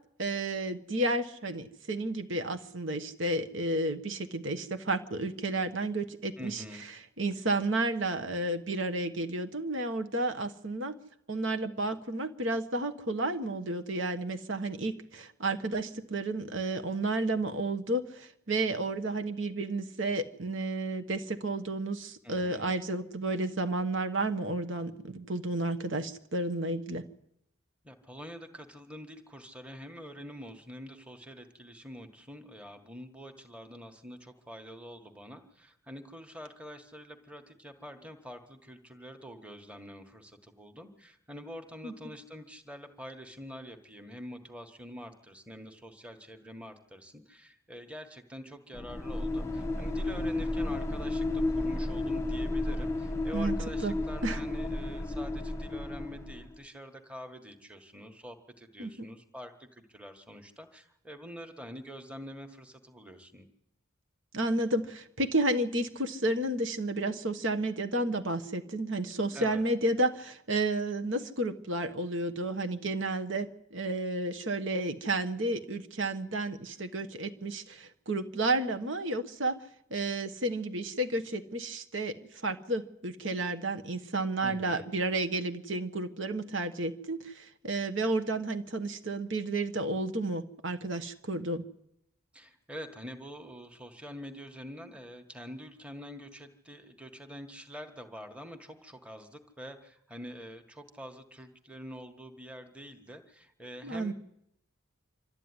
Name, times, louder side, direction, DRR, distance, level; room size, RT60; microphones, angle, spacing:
voice 1, 0.2-6.6 7.2-11.0 11.3-27.0 41.8-41.9 53.3-53.5 53.8-53.9 54.2-54.4 58.8-59.1 64.3-79.6 79.9-82.1 82.4-91.6 103.8-104.1, right 2 dB, 60° right, 7 dB, 1.3 m, -31 dB
voice 2, 6.4-6.8 22.2-22.7 27.8-63.5 69.3-69.6 84.4-84.9 92.3-104.1, equal, 5° right, 6 dB, 1.6 m, -46 dB
sound 1, 48.7-56.5, left 2 dB, 15° left, 1.1 m, -32 dB
26.5 x 13.0 x 9.8 m, 0.78 s
head